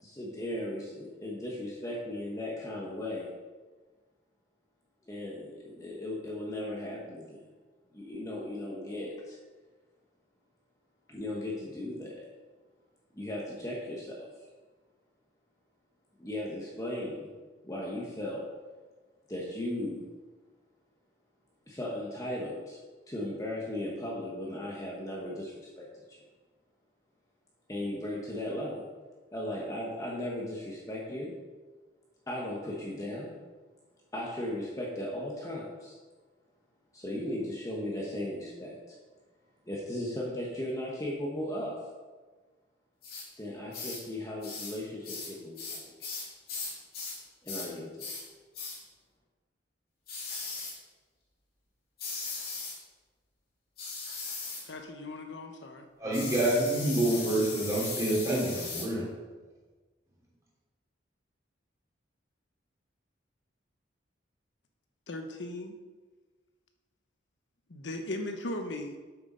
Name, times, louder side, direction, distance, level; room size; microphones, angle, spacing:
voice 1, 0.0-3.3 5.1-7.4 7.9-9.4 11.1-12.2 13.1-14.3 16.2-17.3 17.6-18.6 19.3-20.0 21.7-22.8 23.1-26.2 27.7-28.9 29.3-31.4 32.3-33.3 34.1-36.0 36.9-38.9 39.7-41.9 43.4-45.9 47.4-48.2, left 1 dB, 20° left, 1.2 m, -37 dB
sound 1, 43.0-43.3 43.7-44.0 44.4-44.8 45.0-47.2 47.5-47.7 48.0-48.3 48.5-48.8 50.1-50.8 52.0-52.8 53.8-54.7 56.1-58.9, left 4 dB, 55° left, 2.9 m, -38 dB
voice 2, 54.7-55.9 65.1-65.8 67.7-69.0, left 1 dB, 70° left, 0.9 m, -38 dB
voice 3, 56.0-59.1, right 1 dB, 20° right, 2.9 m, -27 dB
8.1 x 6.7 x 5.4 m
head